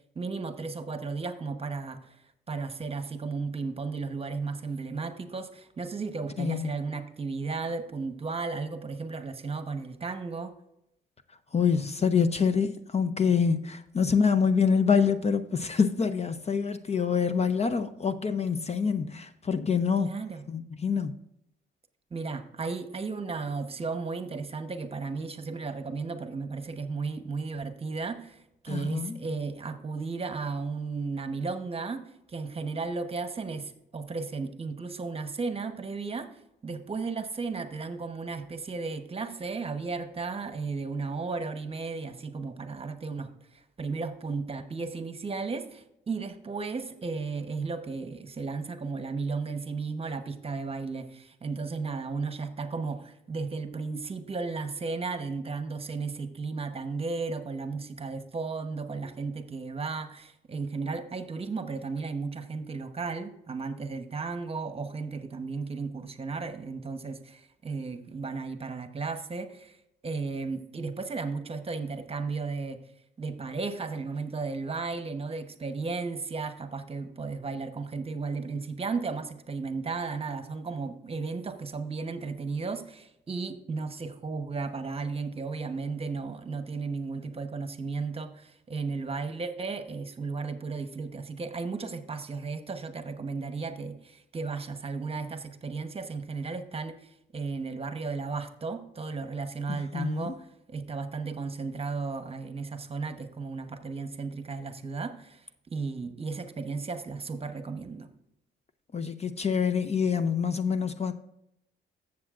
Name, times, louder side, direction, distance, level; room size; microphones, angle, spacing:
voice 1, 0.1-2.2 2.5-10.5 20.0-20.4 22.1-32.0 32.3-36.3 36.6-69.8 70.0-72.8 73.2-100.4 100.7-108.1, right 4 dB, 30° right, 1.0 m, -34 dB
voice 2, 6.4-6.7 11.5-20.1 20.5-21.1 28.7-29.2 99.7-100.4 108.9-111.1, left 6 dB, 30° left, 0.6 m, -26 dB
13.5 x 7.5 x 2.5 m
cardioid pair, 90°, 20 cm